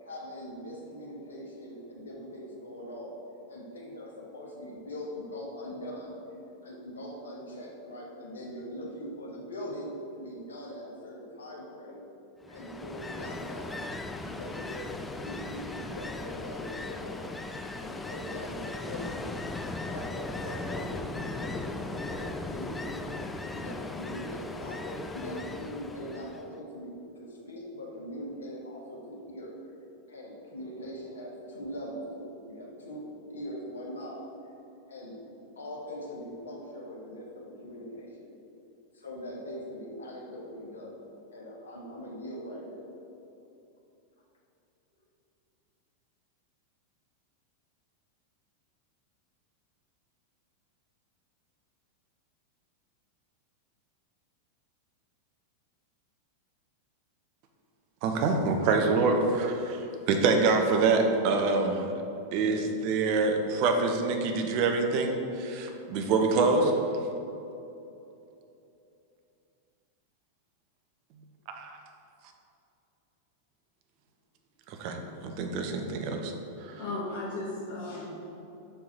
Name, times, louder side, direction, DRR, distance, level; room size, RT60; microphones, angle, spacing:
voice 1, 0.0-3.2 3.5-6.2 6.6-12.0 12.5-13.8 14.2-17.2 17.8-19.3 19.7-23.1 23.5-29.5 30.1-34.3 34.9-38.3 38.9-41.0 41.3-42.8, equal, 70° left, -2 dB, 1.1 m, -41 dB
Ocean, 12.4-26.5, left 2 dB, 10° left, 0.3 m, -38 dB
voice 2, 58.0-61.9 62.3-66.7 71.5-71.8 74.7-76.3 76.6-76.8, right 3 dB, 45° right, 4 dB, 0.6 m, -26 dB
voice 3, 76.8-78.1, left 2 dB, 40° left, -9 dB, 1.3 m, -35 dB
5.6 x 4.6 x 4.2 m, 2.9 s
figure-of-eight pair, 90°, 0 cm